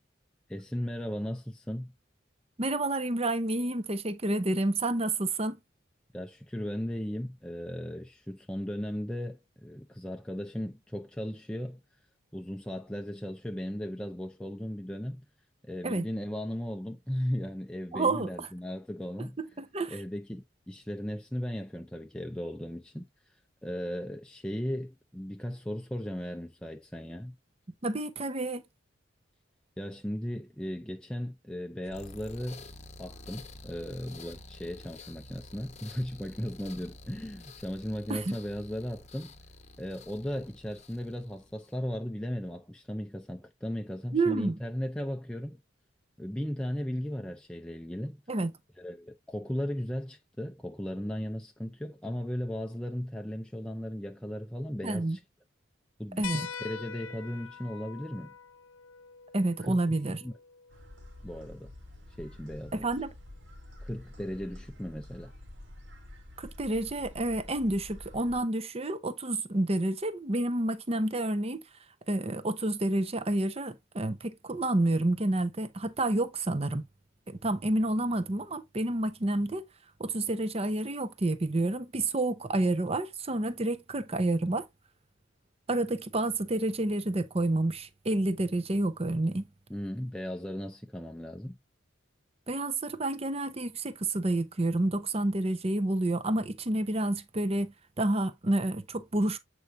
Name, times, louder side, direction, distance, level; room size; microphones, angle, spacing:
voice 1, 0.5-1.9 6.1-11.8 12.3-15.2 15.6-19.4 19.9-27.4 29.8-32.6 33.0-39.3 39.8-45.6 46.2-48.2 48.8-55.2 56.0-58.3 59.6-59.8 60.1-60.4 61.2-61.7 62.2-62.9 63.8-65.3 89.7-91.6, equal, 5° left, 0.4 m, -36 dB
voice 2, 2.6-5.6 15.8-16.0 17.9-18.5 19.4-20.0 27.8-28.6 38.1-38.4 44.1-44.6 48.3-48.5 54.8-55.2 56.2-56.5 59.3-60.2 62.7-63.1 66.4-71.6 72.1-76.8 77.3-79.6 80.0-84.7 85.7-89.5 92.5-99.4, right 2 dB, 30° right, 0.7 m, -29 dB
sound 1, 31.8-41.8, left 3 dB, 35° left, 0.9 m, -49 dB
sound 2, 56.2-61.3 62.8-62.9 64.6-64.7, left 7 dB, 85° left, 0.8 m, -44 dB
sound 3, 60.7-68.4, left 1 dB, 75° right, 3.1 m, -48 dB
8.1 x 4.6 x 2.6 m
head